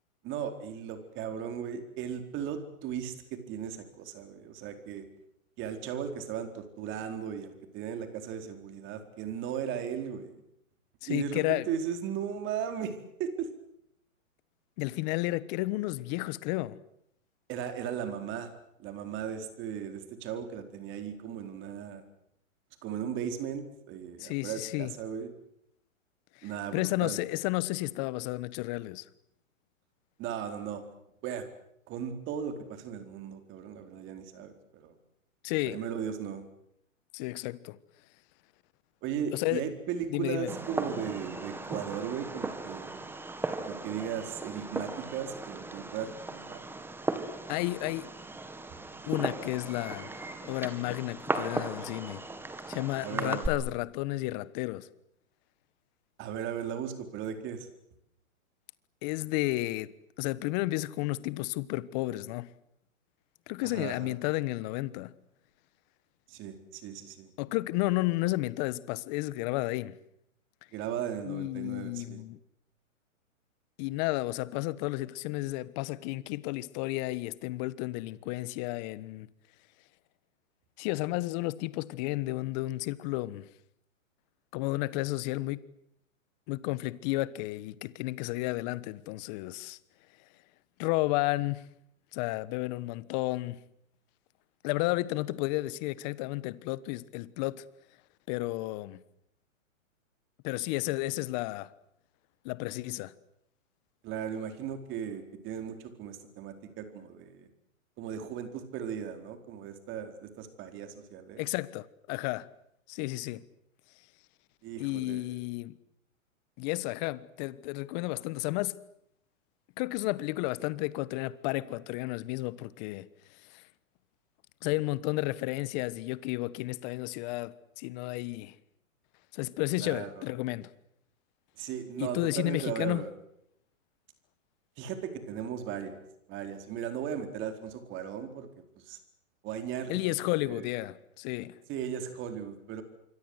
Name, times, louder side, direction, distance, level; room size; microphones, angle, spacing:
voice 1, 0.2-5.0 5.6-10.3 11.0-13.5 17.5-18.5 18.8-22.0 22.8-25.3 26.4-27.2 30.2-30.8 31.2-31.4 31.9-34.9 35.7-36.4 39.0-43.0 43.6-46.6 53.0-53.5 56.2-57.7 63.6-64.1 66.3-67.3 70.7-72.2 104.0-107.5 108.0-111.4 114.6-115.2 129.8-130.2 131.6-133.1 134.8-136.0 136.3-138.5 138.8-139.0 139.4-140.0 140.5-140.7 141.7-142.8, right 8 dB, 30° right, 4.3 m, -37 dB
voice 2, 11.0-11.7 14.8-16.8 24.2-24.9 26.4-29.0 35.4-35.8 37.1-37.8 39.3-39.6 40.1-40.5 47.5-48.1 49.0-50.1 50.4-52.2 52.7-54.9 59.0-62.5 63.5-65.1 67.4-70.0 71.3-72.4 73.8-79.3 80.8-83.5 84.5-85.6 86.5-89.8 90.8-91.7 92.1-93.6 94.6-97.6 98.3-99.0 100.4-101.7 102.4-103.1 111.4-112.5 112.9-113.4 114.8-115.7 116.6-118.8 119.8-123.1 123.5-123.6 124.6-128.5 129.3-130.7 132.0-133.0 139.9-141.6, left 19 dB, 30° left, 1.2 m, -32 dB
Fireworks, 40.5-53.5, right 2 dB, 5° right, 1.9 m, -37 dB
26.5 x 24.5 x 8.1 m
hypercardioid pair, 135°, 41 cm